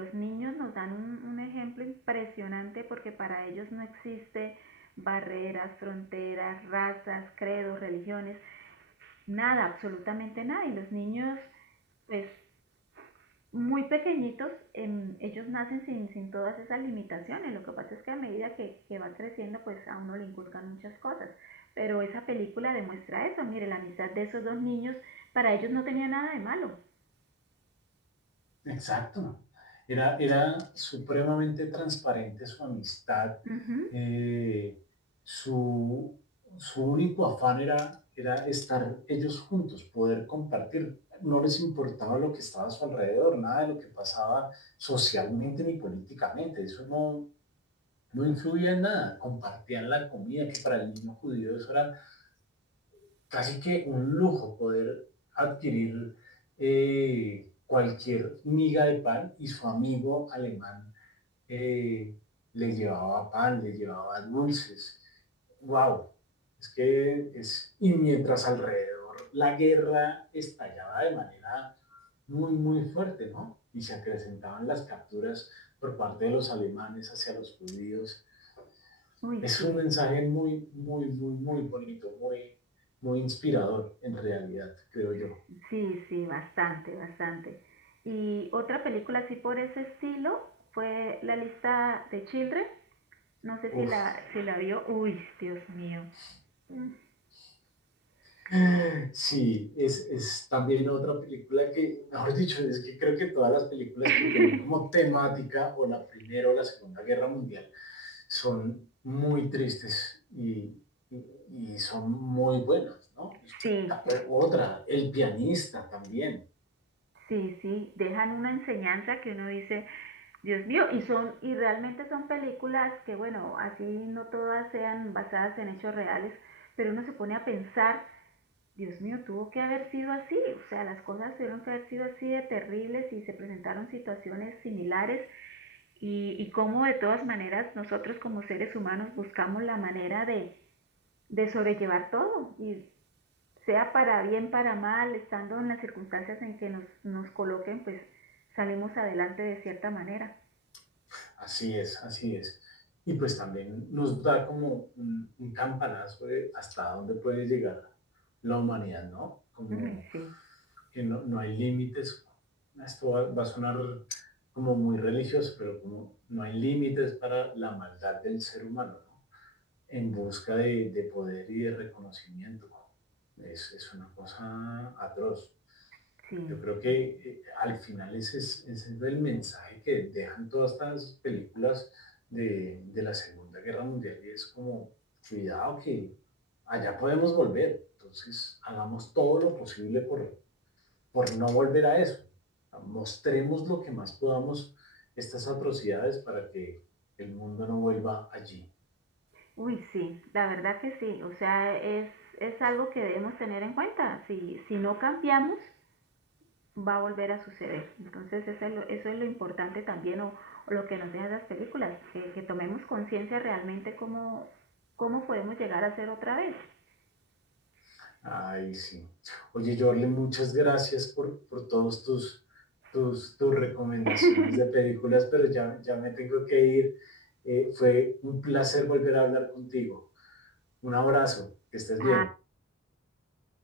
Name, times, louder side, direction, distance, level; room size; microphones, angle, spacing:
voice 1, 0.0-8.8 9.0-11.5 12.1-12.4 13.0-13.1 13.5-26.8 33.5-33.9 79.2-79.8 85.5-87.6 88.0-92.8 93.4-96.1 96.7-97.0 104.0-104.7 113.5-114.1 117.2-128.2 128.8-140.5 141.3-142.9 143.6-148.0 148.5-150.4 159.7-160.3 176.2-177.0 199.6-205.7 206.8-214.5 215.0-216.7 222.8-222.9 224.0-224.6 225.1-225.2 232.0-232.2, right 3 dB, 55° right, 1.1 m, -32 dB
voice 2, 28.6-33.3 33.9-34.7 35.3-36.1 36.5-37.9 38.2-44.5 44.8-47.2 48.1-52.0 53.3-55.0 55.3-56.1 56.6-60.9 61.5-62.1 62.5-64.9 65.6-66.0 66.8-71.7 72.3-73.5 73.7-78.1 79.4-82.5 83.0-84.7 84.9-85.3 93.7-94.0 96.1-96.3 98.5-110.8 111.1-113.5 113.9-116.4 151.1-152.7 153.1-157.7 158.4-159.3 159.6-159.9 160.9-162.1 162.7-164.2 164.6-169.0 169.9-172.8 173.4-175.4 176.6-181.8 182.3-184.8 185.3-186.1 186.7-187.7 188.1-190.3 191.1-192.1 192.7-194.7 195.2-196.7 197.2-198.6 218.0-222.3 222.9-226.9 227.4-230.0 230.8-231.5 231.7-232.2, equal, 70° left, 3.3 m, -30 dB
8.8 x 8.3 x 2.8 m
head